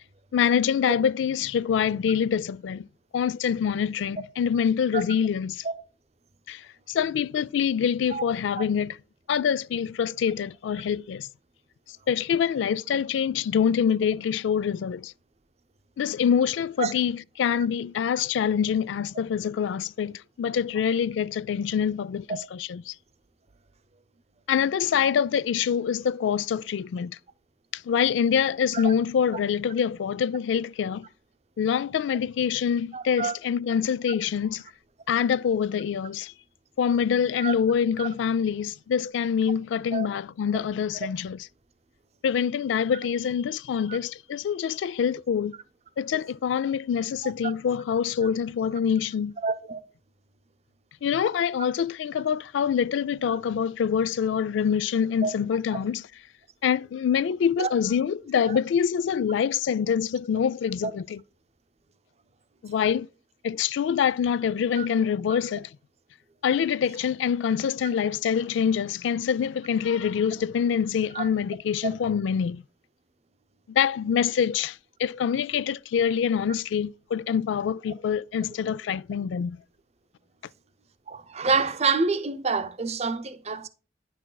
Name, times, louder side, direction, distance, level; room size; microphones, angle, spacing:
voice 1, 0.3-2.9 3.1-5.6 6.5-9.0 9.3-11.3 12.1-15.1 16.0-22.9 24.5-27.2 27.7-31.1 31.6-34.6 35.1-36.3 36.8-41.5 42.2-45.5 46.0-49.3 51.0-56.0 56.6-61.2 62.6-63.1 63.4-65.8 66.4-72.6 73.7-79.6, left 7 dB, 85° left, 0.3 m, -25 dB
voice 2, 32.9-33.3 37.4-37.5 38.0-38.1 39.9-40.1 49.4-49.8 55.2-55.3 57.6-57.7 60.8-60.9 64.8-64.9 71.1-71.3 81.1-83.7, right 4 dB, 35° right, 0.6 m, -27 dB
9.9 x 6.1 x 2.2 m
head